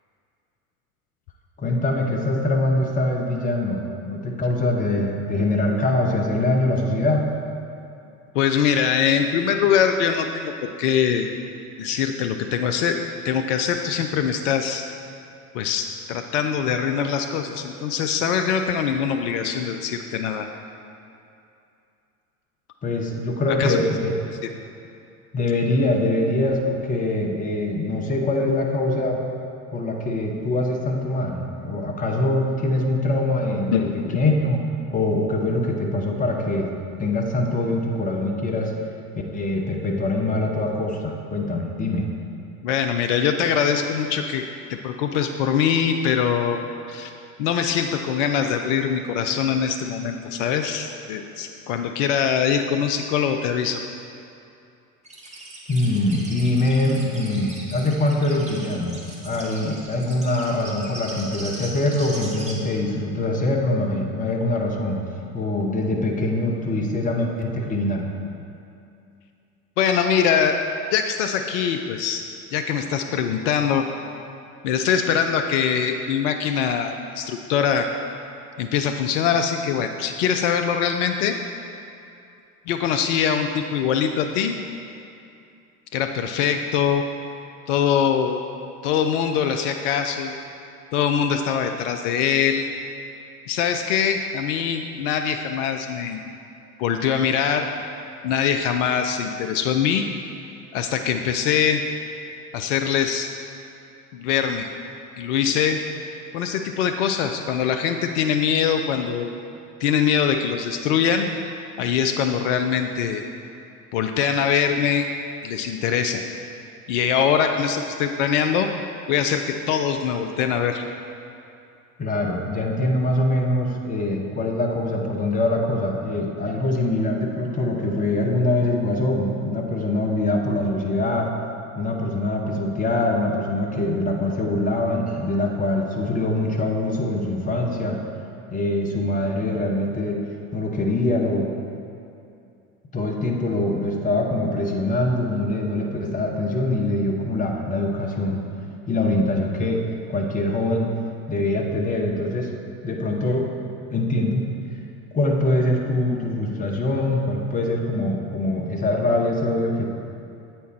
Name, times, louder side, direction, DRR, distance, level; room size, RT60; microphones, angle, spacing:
voice 1, 1.6-7.2 22.8-24.1 25.3-29.2 29.7-34.6 34.9-36.7 37.0-38.7 39.3-42.1 55.7-65.0 65.3-68.1 122.0-131.3 131.8-138.0 138.5-140.2 140.5-141.5 142.9-148.4 148.9-150.9 151.3-152.5 152.8-153.5 153.9-154.5 155.1-159.9, left 2 dB, 15° left, 1 dB, 0.8 m, -23 dB
voice 2, 8.3-11.3 11.8-13.0 13.2-14.8 15.5-20.5 23.6-23.8 33.7-34.3 42.6-44.4 44.7-46.6 46.9-47.1 47.4-53.8 69.8-70.6 70.9-72.2 72.5-73.8 74.6-77.9 78.6-81.4 82.7-84.6 85.9-87.0 87.7-88.4 88.8-90.4 90.9-92.7 93.5-96.2 96.8-97.7 98.2-100.1 100.7-101.8 102.5-103.3 104.1-104.7 105.2-105.8 106.3-109.3 109.8-111.3 111.8-113.2 113.9-115.1 115.4-116.2 116.9-118.7 119.1-120.8, left 8 dB, 55° left, 5 dB, 0.5 m, -23 dB
sound 1, 55.0-62.5, right 2 dB, 15° right, 1.0 m, -39 dB
8.2 x 4.4 x 4.3 m, 2.6 s
figure-of-eight pair, 75°, 46 cm